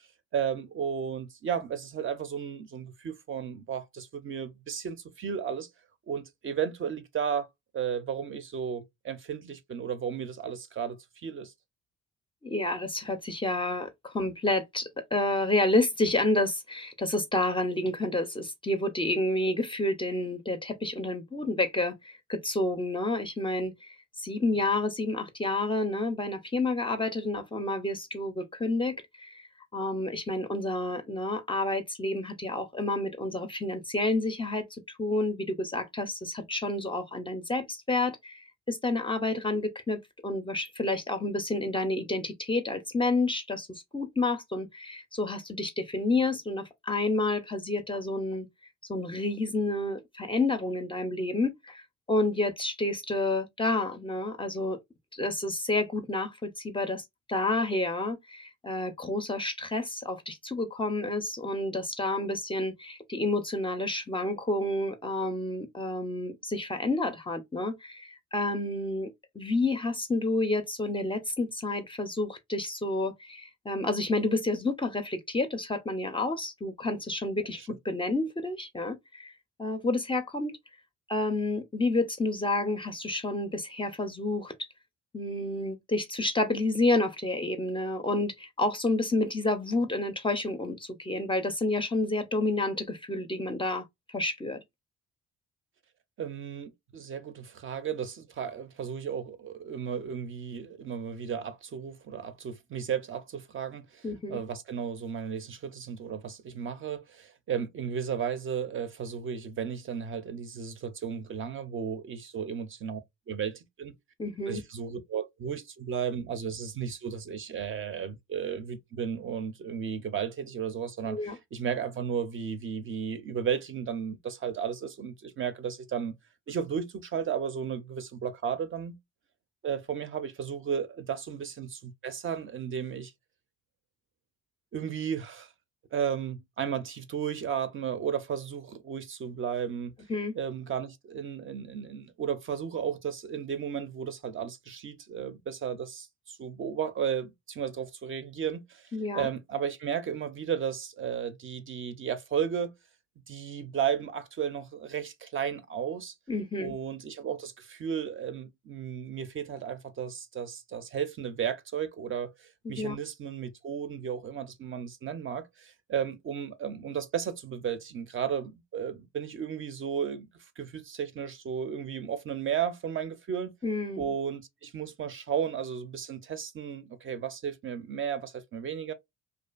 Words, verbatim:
Ähm, und ja, es ist halt einfach so 'n so 'n Gefühl von: „Boah, das wird mir bisschen zu viel alles.“ Und eventuell liegt da, äh, warum ich so empfindlich bin oder warum mir das alles grade zu viel ist. Ja, das hört sich ja komplett, äh, realistisch an, dass dass es daran liegen könnte. Es ist dir wurde irgendwie gefühlt den der Teppich unter den Boden wegge gezogen, ne? Ich meine, sieben Jahre, sieben, acht Jahre, ne, bei 'ner Firma gearbeitet und auf einmal wirst du gekündigt. Ähm, ich meine, unser, ne, Arbeitsleben hat ja auch immer mit unserer finanziellen Sicherheit zu tun. Wie du gesagt hast, das hat schon so auch an deinen Selbstwert ist deine Arbeit rangeknüpft und wahrsch vielleicht auch 'n bisschen in deine Identität als Mensch, dass du's gut machst und so hast du dich definierst und auf einmal passiert da so 'n so 'n riesene Veränderung in deinem Leben und jetzt stehst du da, ne? Also, das ist sehr gut nachvollziehbar, dass daher, äh, großer Stress auf dich zugekommen ist und dass da 'n bisschen die emotionale Schwankung, ähm, ähm, sich verändert hat, ne? Ähm, wie hast 'n du jetzt so in der letzten Zeit versucht, dich so ähm, also, ich meine, du bist ja super reflektiert, das hört man ja raus. Du kannst es schon wirklich gut benennen für dich, ja, äh, wo das herkommt. Ähm, wie würdest 'n du sagen, hast du schon bisher versucht, hm, dich zu stabilisieren auf der Ebene und auch so 'n bisschen mit dieser Wut und Enttäuschung umzugehen? Weil das sind ja schon sehr dominante Gefühle, die man da verspürt. Ähm, sehr gute Frage. Das fra versuche ich auch immer irgendwie immer mal wieder abzurufen oder abzuf mich selbst abzufragen, äh, Mhm. was genau so meine nächsten Schritte sind oder was ich mache. Ähm, in gewisser Weise, äh, versuche ich, wenn ich dann halt in diese Situation gelange, wo ich so emotional überwältigt bin, dass ich Mhm. versuche, dort ruhig zu bleiben. Also, es ist nicht so, dass ich, äh, äh, wütend bin und irgendwie gewalttätig oder so was, sondern Ja. ich merke einfach nur, wie wie wie überwältigend dann das halt alles ist und ich merke, dass ich dann nicht auf Durchzug schalte, aber so 'ne gewisse Blockade dann, äh, vor mir habe. Ich versuche, das so 'n bisschen zu bessern, indem ich irgendwie, ähm, einmal tief durchatme oder versuche, ruhig zu bleiben, Mhm. ähm, gar nicht in in in in oder versuche auch, das in dem Moment, wo das halt alles geschieht, äh, besser das zu beobacht äh, beziehungsweise drauf zu reagieren. Ja. Ähm, aber ich merke immer wieder, dass, äh, die die die Erfolge, die bleiben aktuell noch recht klein aus Mhm. und ich habe auch das Gefühl, ähm, m mir fehlt halt einfach das das das helfende Werkzeug oder Ja. Mechanismen, Methoden, wie auch immer das man das nennen mag, ähm, um ähm, um das besser zu bewältigen. Grade, äh, bin ich irgendwie so gef gefühlstechnisch so irgendwie im offenen Meer von meinen Gefühlen Mhm. und ich muss mal schauen, also, so 'n bisschen testen: „Okay, was hilft mir mehr, was hilft mir weniger?“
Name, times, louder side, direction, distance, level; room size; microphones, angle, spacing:
voice 1, 0.3-5.7 6.1-7.5 7.7-11.5 77.6-77.7 96.2-113.0 113.3-113.9 114.5-126.1 126.5-129.0 129.6-133.1 134.7-135.5 135.9-139.9 140.4-152.7 153.3-156.1 156.6-170.3 170.6-173.5 174.0-178.9, right 8 dB, 45° right, 0.4 m, -34 dB
voice 2, 12.4-48.5 48.8-54.8 55.1-79.3 79.6-80.6 81.1-84.7 85.1-94.6 104.0-104.4 114.2-114.6 121.0-121.4 140.1-140.3 148.9-149.3 156.3-156.7 162.7-163.0 173.6-174.1, left 2 dB, 20° left, 0.4 m, -30 dB
2.4 x 2.4 x 2.3 m
cardioid pair, 90°, 30 cm